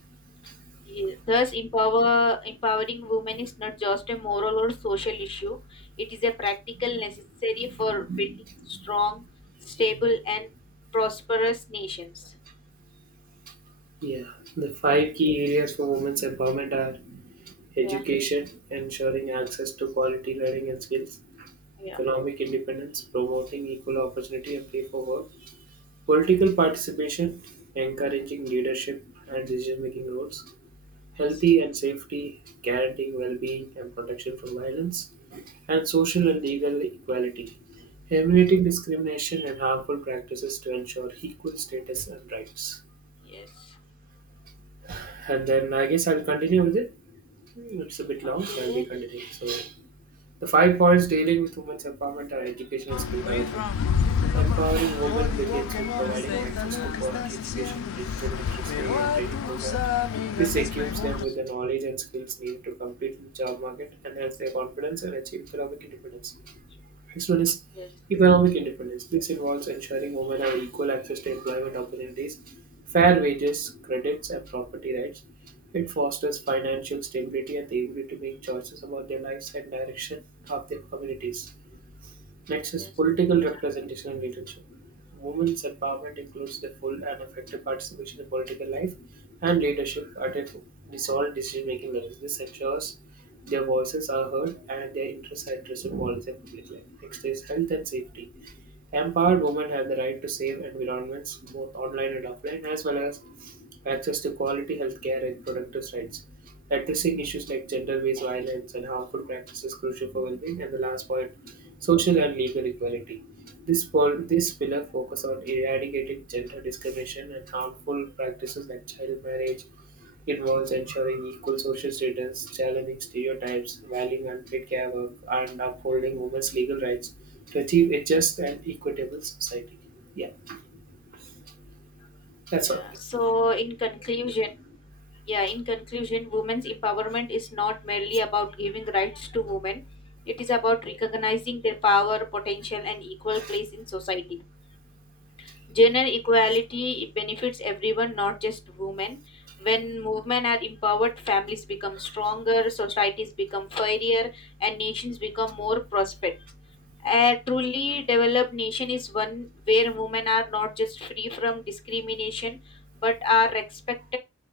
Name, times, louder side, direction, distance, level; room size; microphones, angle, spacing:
voice 1, 0.9-5.6 6.2-6.5 6.8-7.1 7.4-8.3 8.9-9.1 9.8-10.5 10.9-12.0 17.8-18.0 21.8-22.0 43.3-43.4 48.5-48.8 67.8-67.9 82.8-82.9 132.6-134.5 135.3-139.8 140.5-142.2 142.5-144.2 145.8-149.2 149.6-153.3 153.5-154.3 154.6-156.0 157.0-161.6 161.9-162.6 163.0-163.6, left 2 dB, 25° left, 0.5 m, -26 dB
voice 2, 7.7-8.3 8.7-8.9 14.0-21.5 22.0-25.3 26.1-27.4 27.7-30.4 31.2-32.4 32.6-37.5 37.8-42.8 44.8-46.9 47.6-49.7 50.4-53.6 54.3-59.8 60.4-66.3 67.1-67.6 68.1-72.3 72.9-75.2 75.7-80.2 80.5-81.5 82.5-84.6 85.1-88.9 89.4-92.9 93.5-98.5 98.9-103.5 103.8-106.2 106.7-111.3 111.8-113.2 113.7-119.6 120.3-127.0 127.5-129.7 130.2-130.6 132.5-132.9 143.3-143.6, right 4 dB, 45° right, 0.5 m, -27 dB
sound 1, 52.9-61.3, left 7 dB, 75° left, 0.3 m, -28 dB
3.6 x 2.2 x 3.6 m
head